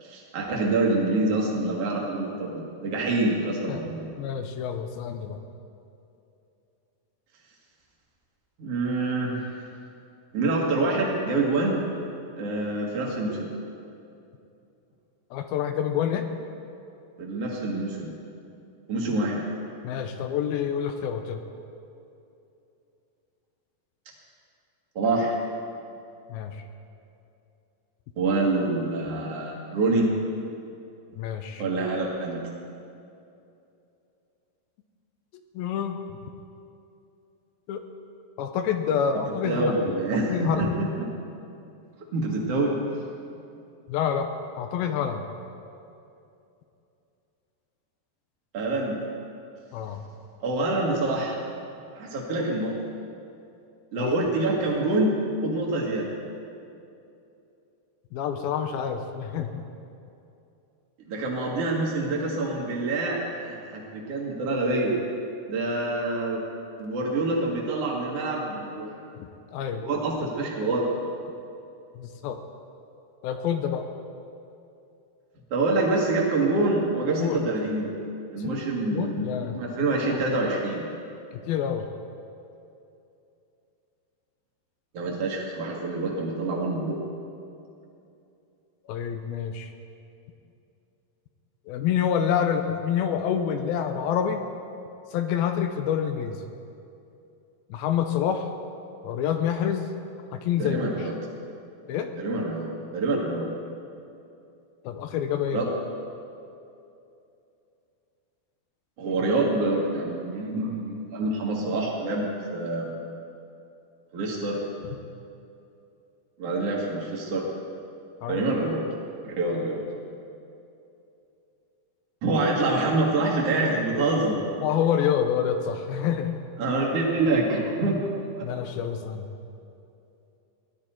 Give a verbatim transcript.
حتى في الدوري الانجليزي اصلا لو يعرف النقطه دي، ده جحيم قسما بالله. ماشي يلا سألني بقى. مم، مين اكتر واحد جاب اجوان آه، في نفس الموسم؟ اكتر واحد جاب اجوان ايه؟ في نفس الموسم، وموسم واحد. ماشي طب قول لي قول لي اختيارات يلا. صلاح ماشي ولا روني ماشي. ولا هالاند؟ مم. اعتقد انت اعتقد هالاند. بتتوه ولا اعتقد هالاند. ايه؟ انت بتتوه. لا لا اعتقد هالاند. هالاند. اه هو هالاند صراحه، حسبت لك النقطه. لو قلت جاب كام جون خد نقطه زياده. لا بصراحة مش عارف. ده كان مقضيها الموسم ده قسما بالله هاتريكات بطريقه غبيه. ده جوارديولا كان بيطلع من الملعب ايوه والواد اصلا سبيشال ورا. بالظبط. طيب خد ده بقى. طب اقول لك بس جاب كام جون؟ هو جاب قول. ستة وتلاتين جون ست الموسم جون يا ألفين وعشرين تلاتة وعشرين. كتير قوي. جامد فشخ صباح الفل، الواد كان بيطلع جون من بوق. طيب ماشي. مين هو اللاعب مين هو اول لاعب عربي سجل هاتريك في الدوري الانجليزي؟ محمد صلاح، رياض محرز، حكيم تقريبا زياش. رياض. ايه؟ تقريبا رياض. تقريبا رياض. طب اخر اجابه ايه؟ رياض. هو رياض يعني قبل محمد صلاح لعب في في ليستر، بعدين لعب في مانشستر. تقريبا ايوه رياض. رياض رياض. هو هيطلع محمد صلاح في الاخر، بتهزر. اه هو رياض هو رياض صح. انا قلت لك. ماشي يلا سلام.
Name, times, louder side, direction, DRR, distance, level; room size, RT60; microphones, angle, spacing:
voice 1, 0.0-4.2 8.6-9.5 10.3-11.8 12.4-13.5 17.2-18.1 18.9-19.4 25.0-25.4 28.2-30.1 31.6-32.5 39.4-41.1 42.1-42.8 48.5-49.0 50.4-51.4 51.9-52.9 53.9-55.1 55.4-56.1 61.1-65.0 65.5-66.4 66.8-69.0 69.7-70.9 75.5-78.0 78.3-80.8 84.9-87.0 100.6-101.1 102.2-102.7 102.9-103.5 105.5-105.7 109.0-112.9 114.1-114.6 116.4-117.5 118.3-118.8 119.2-119.8 122.2-124.5 126.6-128.1 128.4-128.5, right 2 dB, 45° right, -2 dB, 2.5 m, -26 dB
voice 2, 4.2-5.4 15.3-16.3 19.8-21.4 26.3-26.6 31.2-31.6 35.6-36.0 37.7-37.8 38.4-39.8 40.3-40.7 43.9-44.3 44.6-45.2 49.7-50.0 54.0-54.1 58.1-59.6 69.2-69.8 72.0-72.4 73.2-73.9 77.2-77.4 78.4-78.5 78.9-79.6 80.1-80.2 81.5-81.9 88.9-89.7 91.7-94.4 95.1-96.4 97.7-98.5 99.0-99.9 100.3-100.9 101.9-102.1 104.8-105.6 118.2-118.4 124.6-126.4 128.4-129.2, left 8 dB, 80° left, 7 dB, 2.4 m, -27 dB
18.0 x 12.0 x 4.5 m, 2.7 s
omnidirectional pair, 4.7 m